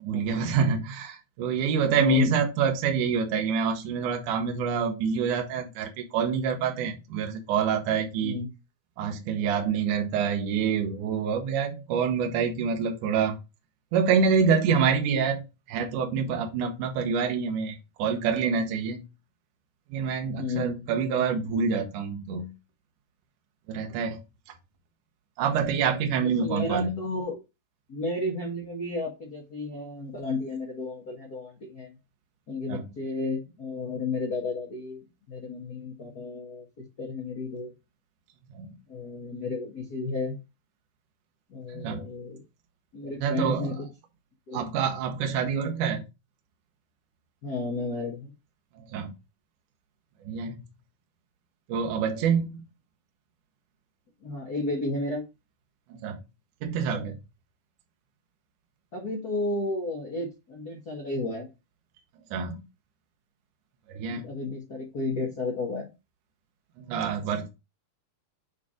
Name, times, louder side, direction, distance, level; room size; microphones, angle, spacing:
voice 1, 0.0-8.4 9.0-13.4 13.9-19.0 19.9-22.5 23.7-24.2 25.4-27.0 32.7-32.8 38.5-38.7 41.7-42.1 43.2-43.7 44.5-46.0 48.8-49.1 50.3-50.6 51.7-52.7 55.9-56.2 56.6-57.2 62.3-62.6 63.9-64.2 66.8-67.5, right 6 dB, 70° right, 2.3 m, -26 dB
voice 2, 2.0-2.3 8.2-8.5 20.4-20.9 26.2-27.4 27.9-31.9 32.5-35.0 35.3-37.7 38.9-40.4 41.5-42.4 42.9-43.8 44.5-44.6 45.6-45.7 47.4-48.3 54.2-55.2 58.9-61.5 64.1-65.9, left 3 dB, 40° left, 1.5 m, -32 dB
8.3 x 4.0 x 4.9 m
omnidirectional pair, 4.2 m